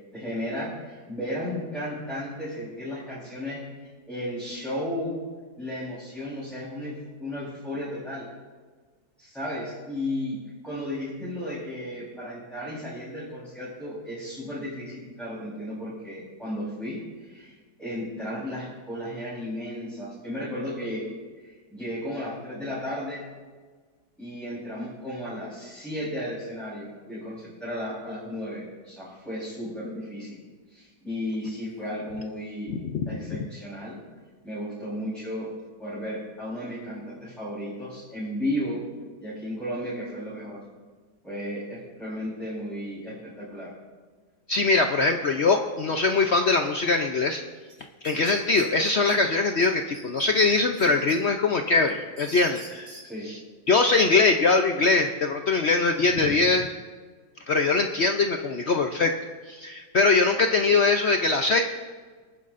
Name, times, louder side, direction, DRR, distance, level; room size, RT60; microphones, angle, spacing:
voice 1, 0.1-3.6 4.1-5.2 5.6-8.3 9.2-10.4 10.6-17.5 17.8-21.0 21.4-23.2 24.2-30.4 30.7-32.7 33.1-34.0 34.4-35.5 35.8-38.8 39.2-40.6 41.2-43.7 53.1-53.3, left 1 dB, ahead, -9 dB, 3.8 m, -34 dB
voice 2, 32.7-33.5 44.5-47.4 48.0-52.9 53.3-53.4 53.7-56.7 57.5-59.1 59.5-61.6, left 3 dB, 65° left, 5 dB, 0.6 m, -22 dB
sound 1, 47.7-49.2 49.6-49.7 49.9-51.2 51.6-53.0, right 2 dB, 70° right, 4.7 m, -44 dB
28.0 x 9.5 x 2.6 m, 1.5 s
omnidirectional pair, 1.9 m